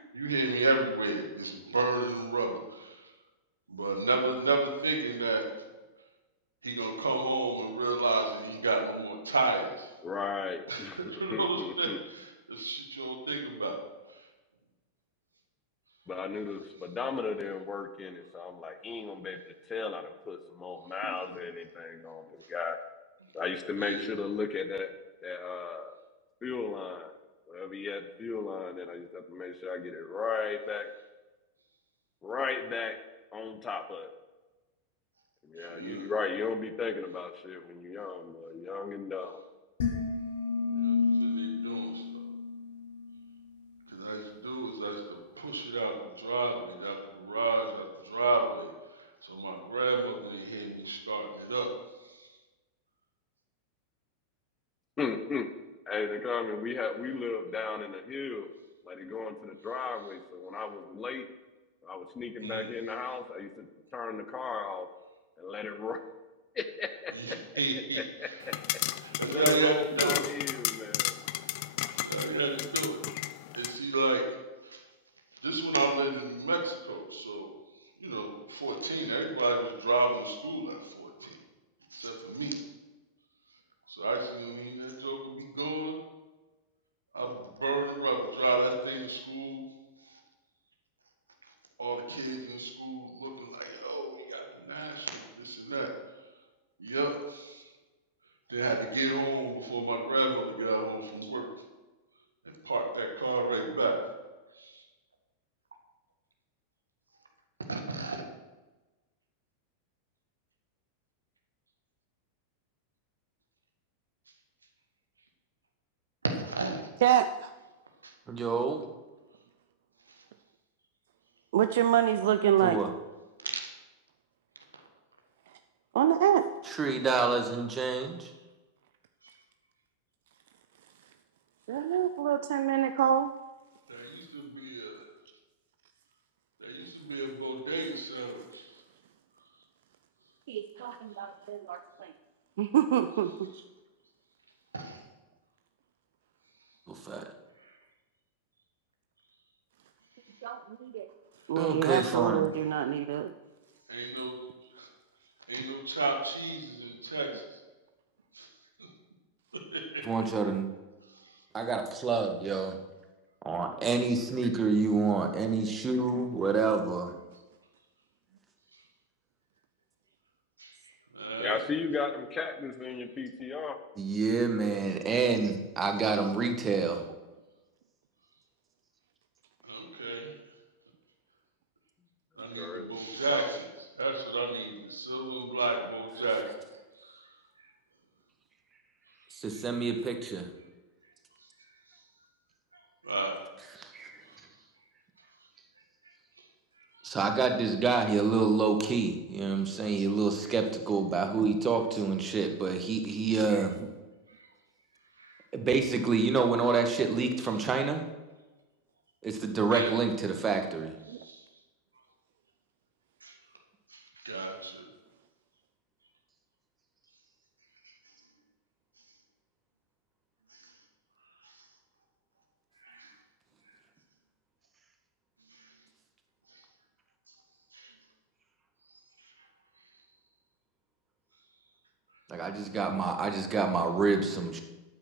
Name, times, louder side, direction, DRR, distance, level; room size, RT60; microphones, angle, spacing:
voice 1, 0.0-3.1 3.7-5.4 6.6-9.9 10.7-13.8 14.1-14.3 23.8-24.1 35.6-36.1 40.8-42.2 43.9-51.7 52.0-52.3 62.4-62.7 67.1-68.6 69.0-70.2 71.3-71.6 71.9-73.0 73.5-74.2 74.6-74.8 75.3-81.4 81.9-82.5 83.9-86.0 87.1-89.6 90.0-90.2 91.8-95.9 96.8-97.7 98.5-101.5 102.4-103.9 104.5-104.8 107.6-108.2 116.2-116.9 118.0-118.1 120.1-120.2 123.4-123.7 129.2-129.3 133.9-135.1 136.6-138.8 144.7-145.0 147.6-147.7 151.9-152.1 152.5-152.7 153.9-154.4 154.7-154.9 155.5-157.6 158.3-158.5 158.8-158.9 159.7-160.0 161.1-161.4 168.7-168.8 170.6-171.6 179.6-180.4 182.4-186.6 187.0-187.3 189.5-189.6 191.4-191.5 192.7-193.4 194.2-194.4 196.4-196.5 196.8-197.1 204.3-204.5 205.2-205.4 209.7-210.0 211.1-211.4 213.2-213.4 213.9-214.9 217.8-217.9 220.5-220.7 221.4-221.6 222.8-223.1 225.5-225.7 226.5-226.6 227.7-227.9 229.2-229.3, right 3 dB, 75° right, 5 dB, 1.7 m, -32 dB
voice 2, 10.0-11.0 11.3-12.0 16.1-19.4 19.7-22.8 23.3-24.9 25.2-26.0 26.4-27.1 27.5-30.9 32.2-33.0 33.3-34.1 35.4-39.4 55.0-55.5 55.9-58.5 58.8-61.3 61.8-64.9 65.4-66.0 66.5-67.1 67.9-68.5 69.3-71.2 171.4-173.8 182.6-183.0 183.3-183.5, left 5 dB, 20° left, 8 dB, 1.2 m, -36 dB
sound 1, 39.8-43.1, left 5 dB, 65° left, 2.6 m, -30 dB
sound 2, 68.4-73.8, left 16 dB, 50° left, 0.5 m, -34 dB
voice 3, 117.0-117.5 121.5-122.8 125.9-126.4 131.7-133.3 140.5-142.1 142.6-143.6 150.4-151.1 151.5-153.3 211.1-211.2, right 11 dB, 60° right, 10 dB, 0.5 m, -26 dB
voice 4, 118.3-118.8 122.6-122.9 126.6-128.3 146.9-147.2 151.6-152.5 160.0-160.7 161.5-162.8 163.4-167.2 174.0-177.0 189.3-190.5 193.8-194.2 197.0-203.9 205.5-208.0 209.2-210.9 232.3-234.6, right 4 dB, 20° right, 5 dB, 1.9 m, -28 dB
12.5 x 8.9 x 6.3 m, 1.1 s
figure-of-eight pair, 90°, 0 cm